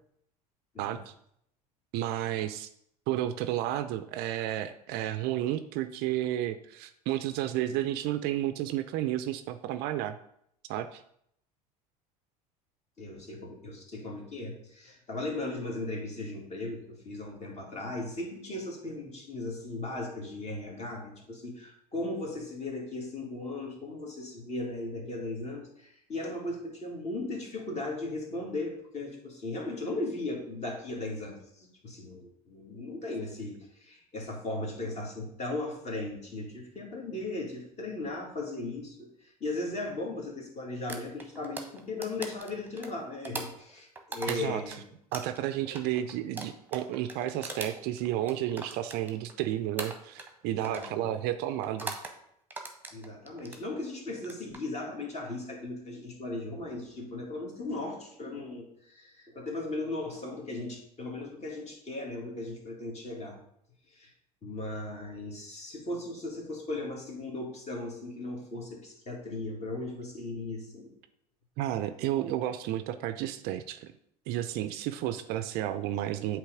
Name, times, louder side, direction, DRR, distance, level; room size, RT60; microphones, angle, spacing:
voice 1, 0.8-1.1 1.9-2.7 3.1-10.2 10.7-11.0 44.3-44.7 45.1-51.9 71.6-73.9 74.3-76.4, right 12 dB, 55° right, 11 dB, 0.5 m, -32 dB
voice 2, 13.0-44.8 45.7-45.9 50.5-51.0 52.9-63.4 63.9-64.1 64.4-70.9, left 2 dB, 35° left, 0 dB, 2.1 m, -37 dB
sound 1, 40.9-44.8 45.1-49.4 49.8-50.4 50.6-51.0 51.6-52.1 52.5-53.6 54.2-54.6, right 2 dB, 10° right, 1.1 m, -40 dB
8.2 x 3.1 x 4.9 m, 0.71 s
hypercardioid pair, 70°, 20 cm